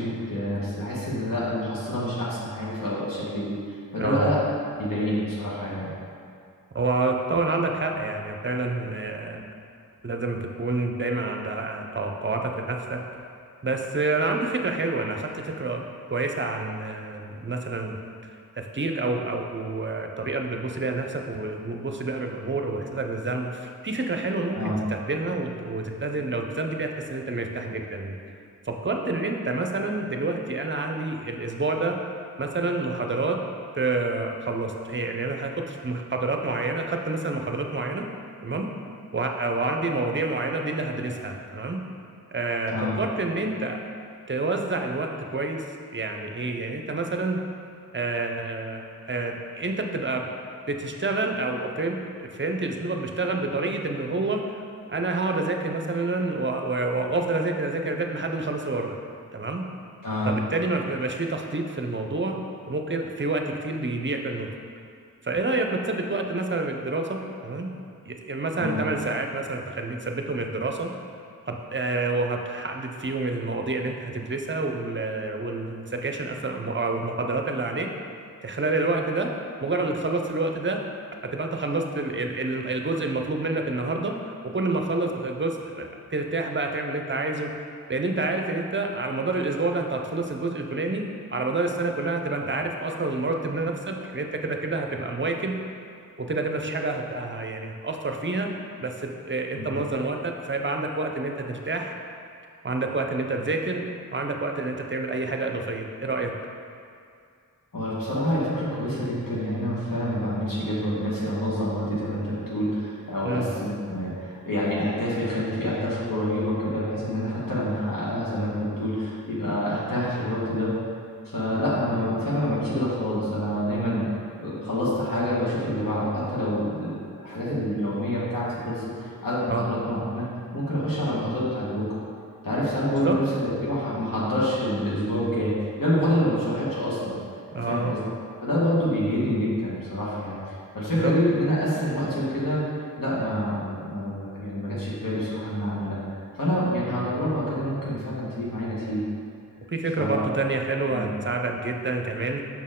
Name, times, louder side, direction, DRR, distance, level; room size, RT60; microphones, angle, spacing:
voice 1, 0.0-4.4 4.8-5.9 24.5-24.8 42.7-43.0 60.0-60.3 68.6-68.8 99.5-99.7 107.7-120.7 121.2-124.0 124.4-130.3 130.5-131.8 132.4-137.1 137.5-138.0 138.4-142.6 143.0-146.0 146.3-149.0 150.0-150.3 150.9-151.1, equal, 75° left, -8 dB, 1.4 m, -27 dB
voice 2, 4.0-4.3 6.7-9.4 10.0-13.0 13.6-15.8 16.1-17.9 18.5-24.7 25.0-28.2 28.7-32.0 32.4-33.4 33.7-38.1 38.4-38.7 39.1-41.8 42.3-43.8 44.3-45.6 45.9-47.4 47.9-50.3 50.7-54.6 54.9-59.0 59.3-59.6 60.2-62.4 62.7-64.5 65.2-67.7 68.0-70.9 71.5-77.9 78.4-79.3 79.6-80.8 81.2-87.5 87.9-91.0 91.3-95.6 96.2-98.5 98.8-101.9 102.6-103.8 104.1-106.3 113.2-113.5 129.5-129.7 133.0-133.2 137.5-137.9 140.9-141.1 149.7-152.4, right 3 dB, 35° right, 3 dB, 0.5 m, -28 dB
5.8 x 4.4 x 3.6 m, 2.3 s
wide cardioid pair, 45°, 34 cm